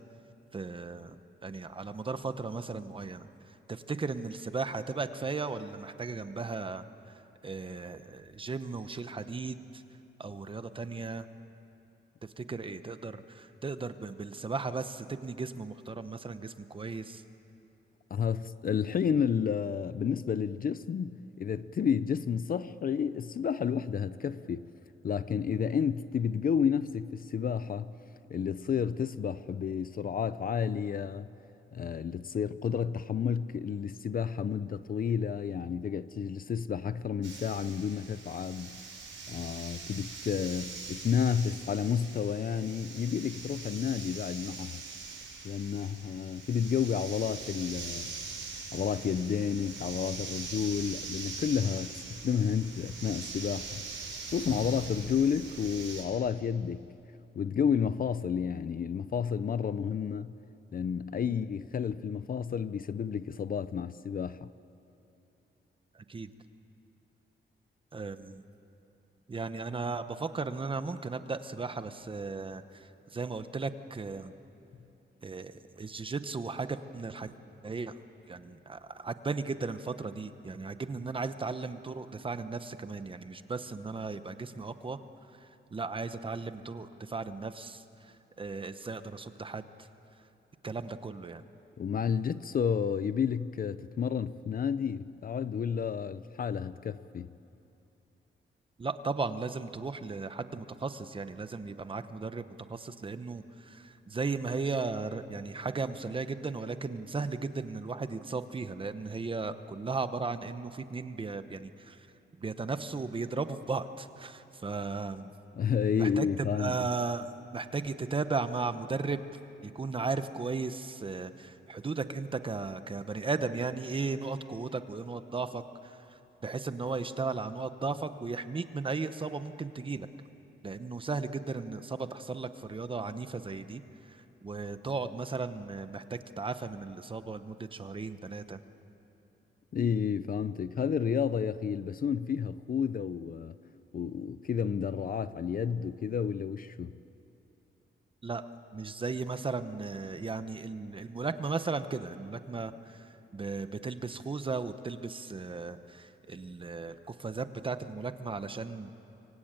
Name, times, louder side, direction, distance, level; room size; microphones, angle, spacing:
voice 1, 0.5-7.1 7.4-9.8 10.2-11.3 12.2-17.2 61.2-61.3 65.9-66.3 67.9-68.4 69.3-74.3 75.2-77.3 77.6-77.9 78.3-85.0 85.4-89.9 90.6-91.4 98.8-102.4 102.7-112.1 112.4-115.3 115.9-116.3 116.6-119.2 119.6-130.1 130.6-138.6 148.2-148.4 148.7-158.9, right 4 dB, 25° right, 0.9 m, -36 dB
voice 2, 18.1-24.7 25.0-27.9 28.3-31.3 31.7-38.8 39.3-44.8 45.4-48.1 48.7-53.8 54.3-56.9 57.4-60.3 60.7-64.5 91.8-97.3 115.6-116.8 139.7-143.6 143.9-146.9, left 7 dB, 45° left, 0.6 m, -31 dB
sound 1, 37.2-56.0, right 4 dB, 75° right, 6.4 m, -42 dB
26.0 x 23.5 x 9.0 m
wide cardioid pair, 175°, 20 cm